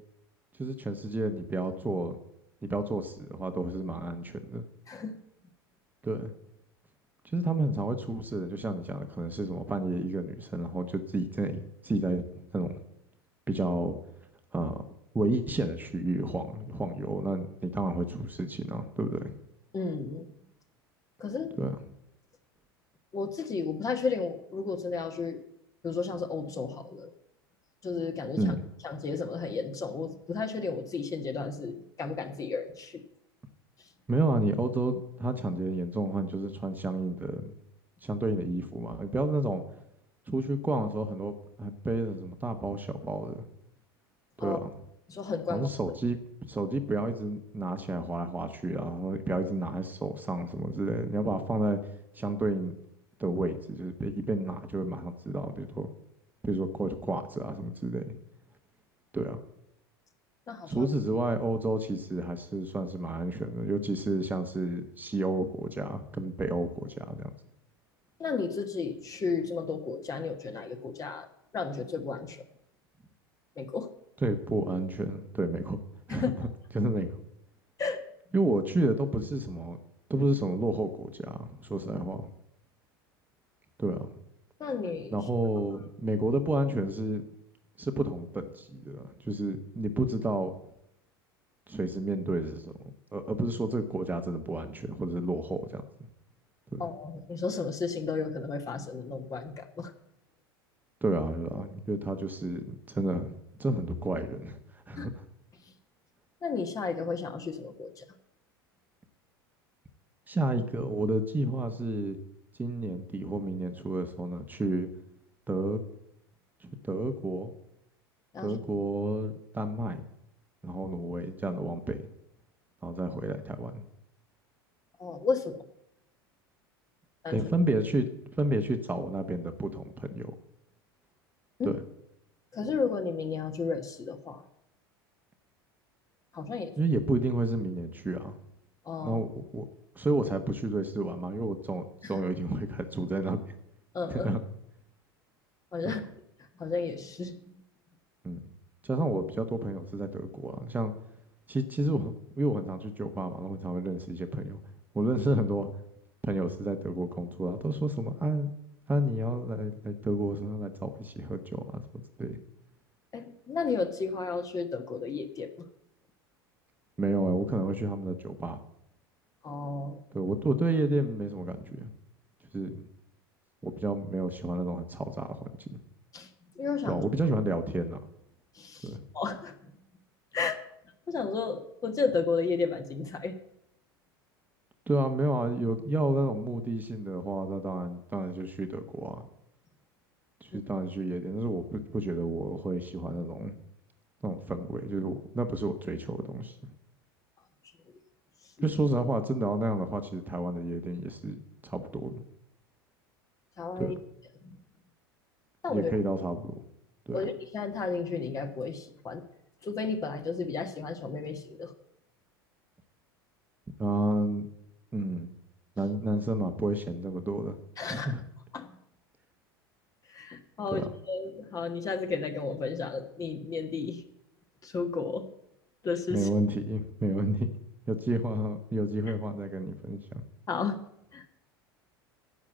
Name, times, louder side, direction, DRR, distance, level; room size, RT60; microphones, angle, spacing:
voice 1, 0.6-2.1 2.7-4.6 6.0-6.3 7.2-12.7 13.5-14.0 14.5-14.8 15.1-19.4 21.6-21.8 28.4-28.6 34.1-37.6 38.0-39.6 40.3-43.5 44.4-44.7 45.5-46.2 46.5-51.8 52.1-52.7 53.2-55.9 56.4-58.2 59.1-59.4 60.7-67.3 74.2-75.8 76.1-76.2 76.7-77.1 78.3-79.8 80.1-82.2 83.8-84.1 85.1-87.2 87.8-90.5 91.7-92.7 93.1-95.8 96.7-96.8 101.0-104.6 104.9-105.2 110.3-112.2 112.6-114.9 115.5-115.8 116.6-117.5 118.4-120.0 120.6-122.0 122.8-123.8 127.3-128.1 128.4-130.3 131.6-131.8 136.8-138.4 139.0-139.6 140.0-143.4 144.1-144.4 145.8-145.9 148.2-148.4 148.8-150.9 151.5-154.6 154.9-155.7 156.2-158.5 158.9-162.4 167.0-168.6 170.1-171.9 172.5-172.8 173.6-175.8 176.9-178.0 178.8-179.0 184.9-189.2 190.4-193.6 194.2-196.6 198.6-202.1 203.8-203.9 205.7-206.6 207.1-207.2 213.8-214.5 214.9-215.3 215.8-217.6 217.9-218.2 220.7-220.8 226.1-227.5 227.9-230.2, right 1 dB, 15° right, 7 dB, 1.2 m, -31 dB
voice 2, 4.9-5.2 19.7-20.3 21.2-21.6 23.1-25.4 25.8-27.1 27.8-28.5 28.8-33.0 44.4-44.6 45.1-46.0 60.5-60.9 68.2-71.3 71.5-72.4 73.6-73.9 76.1-76.5 77.8-78.0 84.6-85.2 96.8-99.9 105.0-105.1 105.6-105.7 106.4-108.0 118.3-118.6 125.0-125.6 127.2-127.5 131.6-131.7 132.5-134.4 136.3-136.7 138.8-139.2 142.0-142.3 143.9-144.3 145.7-146.0 146.5-147.6 163.1-165.7 169.4-170.0 176.1-176.3 176.5-177.0 178.5-179.7 180.3-180.6 181.1-183.3 190.5-190.6 203.6-203.9 204.4-204.6 205.6-206.0 207.1-209.2 209.6-211.7 217.8-218.1 218.5-218.7 220.1-224.0 224.6-225.3 225.8-226.3 230.5-230.8 231.1-231.3, left 4 dB, 25° left, 7 dB, 1.5 m, -33 dB
11.0 x 7.4 x 9.0 m, 0.78 s
figure-of-eight pair, 80°, 13 cm